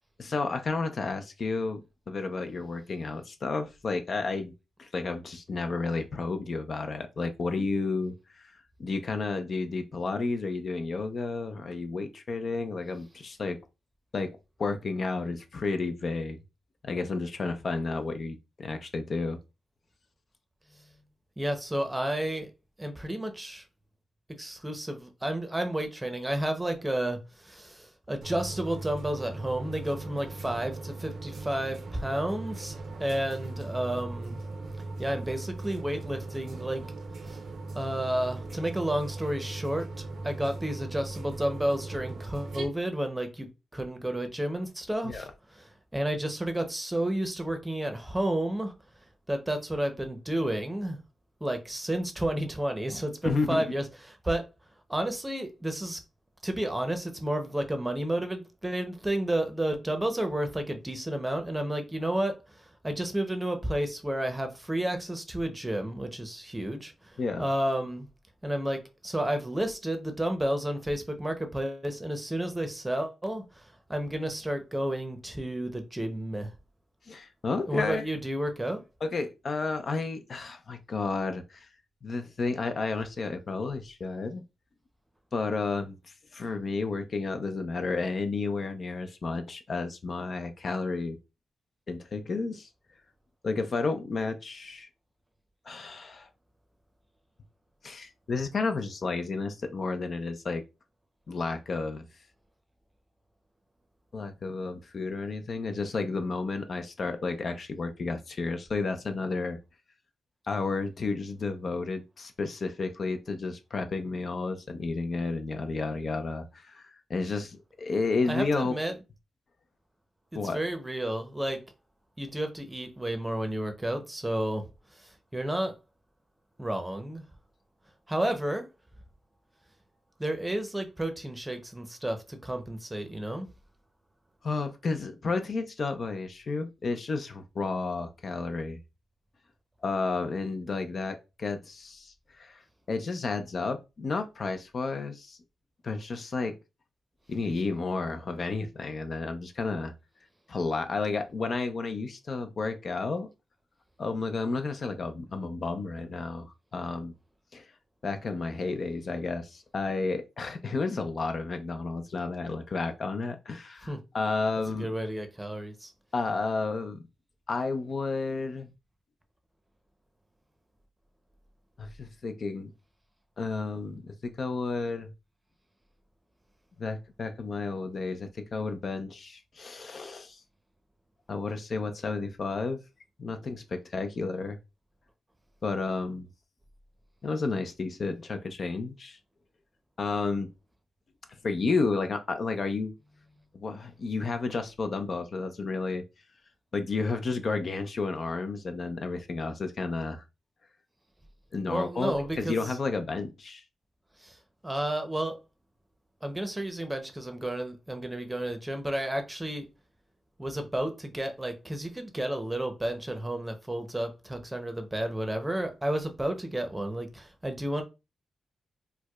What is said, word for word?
So I kind of wanted to ask you a bit about your working out stuff. Like I, I like I've just never really probed you about it. Like what do you do you kind of do you do Pilates? Are you doing yoga? Are you weight training? Like I'm just like like working out is pretty vague. I guess I'm just trying to find out what you actually do. Yeah, so I am pretty much exclusive. I'm I'm weight training. I have like a adjustable dumbbells at home. They go from like five to fifty-five pounds, and um, yeah, I'm basically weightlifting. Like, uh, to make a long story short, I got these adjustable dumbbells during COVID when like you couldn't go to a gym and stuff, Yeah. and I just sort of got so used to working at home that that's what I've been doing like since twenty twenty. So it's been five years. But honestly, this is to be honest, it's more of like a money motivated thing. The the dumbbells are worth like a decent amount, and I'm like, you know what? I just moved into a place where I have free access to a gym, which is huge. Yeah. Um, and I'm like, so I've listed the dumbbells on Facebook Marketplace, and as soon as they sell, I'm gonna start going to the gym. What about Okay. you? Do you work out? Okay. Uh I oh my God. The thing I, I honestly I probably should. But um, for me, working out doesn't matter anywhere near as much as my calorie intake is. Like if I don't match, this is kind of just laziness that more than it is like lack of lack of um, food or anything. It's just like the moment I start like actually working out seriously, that's another hour or two just devoted specifically to just prepping meals and eating it and yada yada yada. It's just it, I have you to know admit, it's what? very real. Like, you do have to eat way more when you work out, so you're not wrong. However, there is like protein shakes and stuff to compensate, you know? Uh, because protein's not my issue. It's just raw calorie. Uh, and like that gets it just adds up, not price wise, but it's just like you need to eat more of anything, and then I'm just kind of polite. I like when I when I used to work out. Oh my God, I'm not gonna say like I'm, I'm a bum right now. Um, back in my heydays, I guess I it was a lot of McDonald's now that I look back on it. That's a good Um, way to get calories. uh, I would. I'm just thinking. Um, I think I would back back in my old days. I think I would bench. I want to say one seventy-five. Nothing spectacular, but um, it was a nice, decent chunk of change. Um, for you, like, I, I- like, are you? What you have adjustable dumbbells, but that's not really like. Do you have just gargantuan arms, and then everything else is kind of Well, normal? no, Because you don't have because like a bench. uh well, I'm gonna start using bench because I'm going to I'm gonna be going to the gym, but I actually was about to get like because you could get a little bench at home that folds up, tucks under the bed, whatever. I was about to get one. Like, I do want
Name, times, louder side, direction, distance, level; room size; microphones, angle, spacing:
voice 1, 0.2-1.8 2.1-4.5 4.8-13.6 14.1-14.3 14.6-16.4 16.8-19.4 45.0-45.2 53.2-53.7 67.2-67.4 77.1-78.0 79.0-81.7 82.0-84.4 85.3-86.0 86.3-91.2 91.9-92.7 93.4-94.9 95.7-96.3 97.8-100.6 101.3-102.1 104.1-109.6 110.5-119.0 120.4-120.6 134.4-138.8 139.8-142.6 142.9-145.4 145.8-146.6 147.3-149.9 150.5-153.3 154.0-157.1 157.5-157.7 158.0-165.0 166.1-167.0 167.5-168.7 171.8-172.7 173.4-175.1 176.8-180.4 181.3-182.8 183.2-184.6 185.6-186.3 187.2-189.2 190.0-190.5 191.4-192.9 193.5-196.0 196.7-200.2 201.5-203.6, left 3 dB, 55° left, 0.5 m, -32 dB
voice 2, 21.4-22.5 22.8-23.6 24.4-34.4 35.0-36.8 37.2-37.4 37.7-39.9 40.2-43.5 43.7-45.3 45.9-48.7 49.3-51.0 51.4-54.5 54.9-56.0 56.4-62.4 62.8-68.1 68.4-76.5 77.7-78.8 118.3-119.0 120.3-121.7 122.2-124.6 125.0-125.7 126.6-127.2 128.1-128.7 130.2-133.5 163.9-164.0 164.8-165.9 201.7-202.5 204.2-204.4 204.6-205.4 206.2-209.6 210.4-217.8, right 1 dB, 15° right, 0.7 m, -31 dB
sound 1, 28.2-42.7, right 3 dB, 75° right, 0.7 m, -39 dB
4.5 x 2.2 x 2.3 m
cardioid pair, 85°, 0 cm